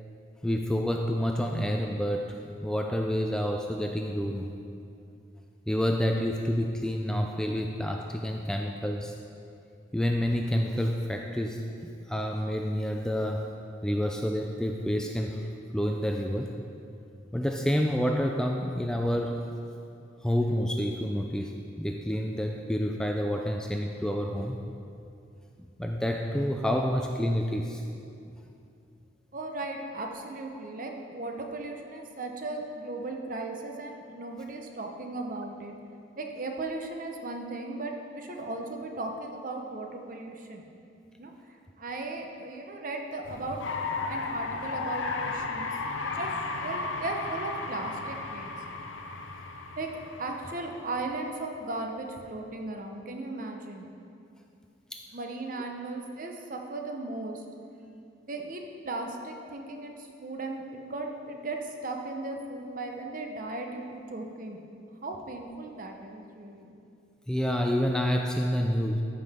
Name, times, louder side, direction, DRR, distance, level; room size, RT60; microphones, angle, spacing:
voice 1, 0.4-4.5 5.7-9.1 9.9-11.6 12.1-13.5 13.8-15.4 15.7-16.5 17.3-19.4 20.2-24.6 25.8-27.8 54.9-55.0 67.3-69.0, equal, 5° left, 2 dB, 0.3 m, -28 dB
voice 2, 29.3-35.7 36.2-40.7 41.1-43.6 44.1-45.8 46.0-46.3 46.6-48.5 49.8-53.9 55.1-57.4 58.3-64.6 65.0-66.7, right 2 dB, 45° right, 3 dB, 0.8 m, -37 dB
sound 1, 43.2-51.2, left 3 dB, 85° left, 0.6 m, -35 dB
13.5 x 5.8 x 3.5 m, 2.6 s
head